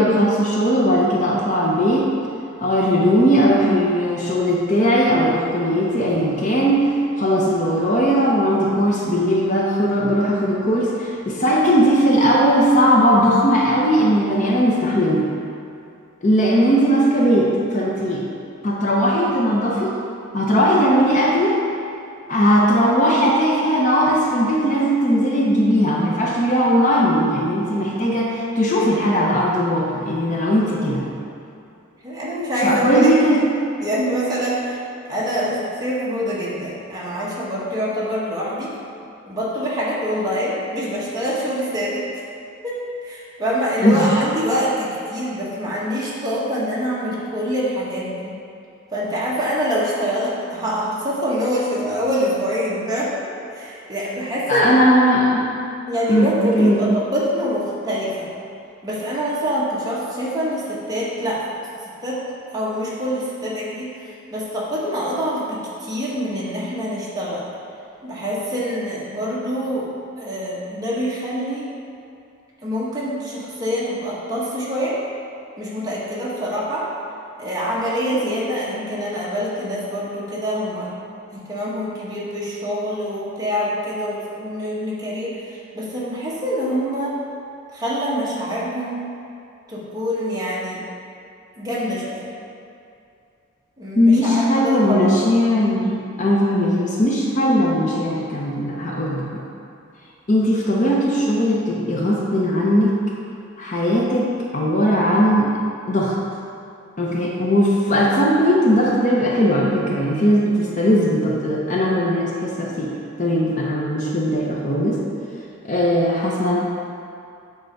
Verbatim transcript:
بخلص الشغل وبعد كده اطلع البيت اغير هدومي اروح الشغل بتاعي او اروح كليتي ايا كان، خلص اللي ورايا وعندي كورس بالليل بدخل بروح اخد الكورس. السايكل دي في الاول صعبه وضخمه قوي ان البني ادم يستحملها، لان انت ماسكه بيت، فانت هتروحي تنضفي، هتروحي تعملي اكل، هتروحي هتلاقي فيها ناقص في البيت لازم تنزلي تجيبيها، ما ينفعش تجيبيها اونلاين، يعني انت محتاجه تشوفي الحاجه على ارض الواقع، يعني ده لو انت كده انا مش عايزه اقول لك يعني مثلا انا شخصيه محدوده جدا، انا عايشه برضه يعتبر لوحدي، بطلب الحاجات اونلاين، مش بشتغل شغل ثابت فاهمه، اللي هو عندي وقت كتير بس ما عنديش طاقه ان انا اعمل كل الحاجات دي. فانت عارفه انا لو اشتغلت هتصفى من اول اول اسبوعين فاهم، يعني بحس انا يعني ممكن يبقى طاقتنا مختلفة. بس أنا مثلا كشخص شايفة إن الستات لأ، الستات أو مش كل الستات أكيد، بس طاقتنا أضعف بكتير من إن احنا نشتغل. بحس إن برضو آه، ده بيخلي ممكن الشخصية تبقى طف شوية، مش متأكدة بصراحة. آه، عملية زيادة، يمكن أنا قابلت ناس برضو كده هما اهتمامهم كبير بالشغل وبتاع وكده والكارير، بس بحس إن هما خلى مشاعرهم تكون يعني جامدة شوية، مش مش عارفة ده حل صح. مشاعر. انا فاهمك بس مش حل مشاعر كمان، هقولك بقى. انتي في طبيعة الشغل بتبقي غصب عنك حياتك عبارة عن ضغط، اوكي، وفي at some point الضغط ده بيبقى حلو على فكرة، يعني في ناس بتستلذ بالضغط ده، انا من الناس بحس نفسي تمام، انا مش متضايقة خالص، آه، حاسة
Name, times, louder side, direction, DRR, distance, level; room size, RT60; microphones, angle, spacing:
voice 1, 0.0-2.1 2.6-6.9 7.2-15.3 16.2-18.2 18.6-20.0 20.3-21.6 22.3-31.0 32.6-33.4 43.8-44.1 54.5-55.5 56.1-56.3 56.5-56.8 93.9-99.4 100.3-102.9 103.6-105.5 105.9-106.1 107.0-112.9 113.2-115.0 115.6-116.6, equal, 35° left, -3 dB, 0.7 m, -18 dB
voice 2, 32.0-33.1 33.8-34.8 35.1-38.7 39.3-42.2 42.6-48.3 48.9-54.8 55.9-58.3 58.8-61.5 62.0-62.2 62.5-67.5 68.0-69.9 70.2-71.7 72.6-75.0 75.6-76.9 77.4-80.9 81.3-87.2 87.7-89.0 89.7-90.8 91.6-92.3 93.8-95.2, equal, 20° right, -6 dB, 1.1 m, -25 dB
7.7 x 3.9 x 4.5 m, 2.5 s
head